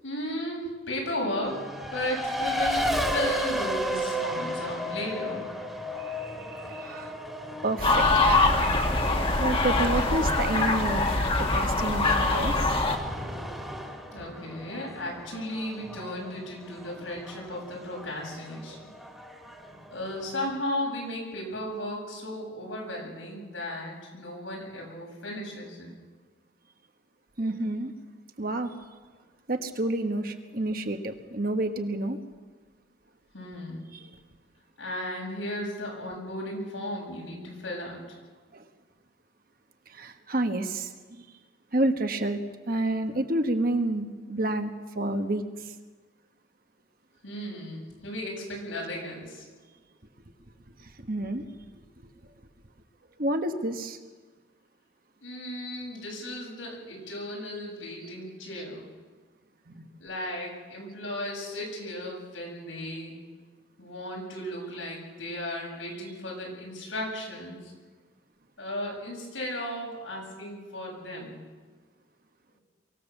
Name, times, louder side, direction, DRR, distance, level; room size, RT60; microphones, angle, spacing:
voice 1, 0.0-5.5 14.1-18.8 19.9-25.9 33.3-33.9 34.8-38.2 47.2-49.4 55.2-58.9 60.0-63.2 63.8-67.7 68.6-71.4, left 1 dB, 90° left, -2 dB, 7.7 m, -35 dB
Race car auto racing, 1.4-20.6, equal, ahead, 2.1 m, -35 dB
voice 2, 6.0-7.1 7.6-8.0 9.3-12.7 27.4-27.9 28.4-28.7 29.5-32.2 33.9-34.1 38.5-38.6 39.9-40.9 41.7-42.4 42.7-45.7 50.8-51.4 53.2-54.0 59.7-59.9, right 1 dB, 45° right, 6 dB, 1.4 m, -29 dB
sound 1, 7.8-13.0, left 2 dB, 30° left, 1.6 m, -23 dB
23.5 x 16.5 x 7.3 m, 1.4 s
head